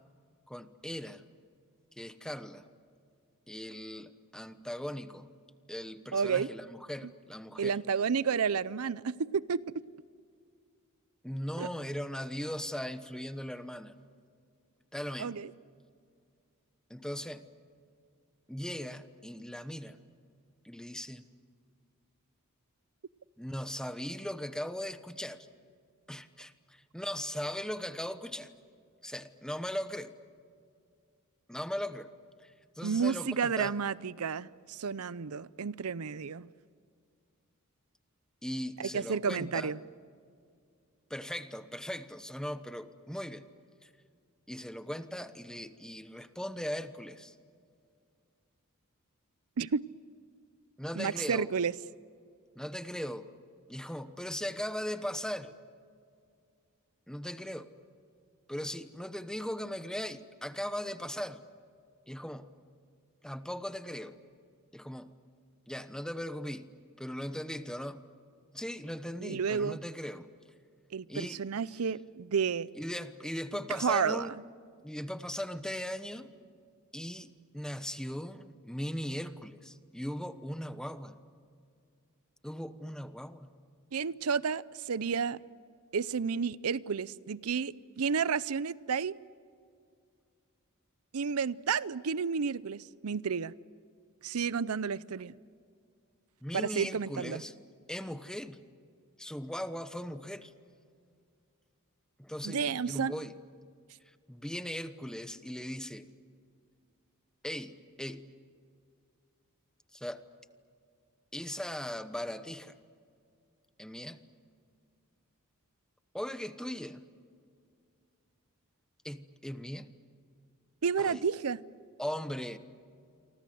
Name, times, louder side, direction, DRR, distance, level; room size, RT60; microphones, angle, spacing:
voice 1, 0.5-1.2 2.0-2.6 3.5-5.3 5.7-7.7 11.2-14.0 14.9-15.4 16.9-17.5 18.5-20.0 20.6-21.2 23.4-25.5 26.1-28.5 29.0-30.1 31.5-32.1 32.4-33.7 38.4-39.7 41.1-43.5 43.8-43.9 44.5-47.3 50.8-51.5 52.5-53.3 53.7-55.6 57.1-57.7 58.5-61.4 62.1-62.5 63.2-64.2 64.7-65.1 65.7-66.7 67.0-68.0 68.5-70.3 71.1-71.4 72.8-74.3 74.8-76.3 76.9-81.2 82.4-83.5 96.4-97.5 97.9-98.6 99.2-100.5 102.2-103.3 104.3-106.1 107.4-108.3 109.9-110.2 111.3-112.7 113.8-114.2 116.1-117.0 119.0-119.9 121.0-121.2 122.0-122.6, equal, 5° left, 11 dB, 1.0 m, -39 dB
voice 2, 6.1-6.5 7.0-7.1 7.6-9.8 11.6-11.7 15.2-15.5 32.8-36.5 38.8-39.8 49.6-49.8 51.0-51.7 69.2-69.8 70.9-72.7 73.8-74.3 83.9-85.4 85.9-89.1 91.1-93.5 94.2-95.3 96.5-97.4 102.4-103.1 120.8-121.6, right 6 dB, 85° right, 19 dB, 0.6 m, -31 dB
28.5 x 25.0 x 7.8 m, 2.3 s
head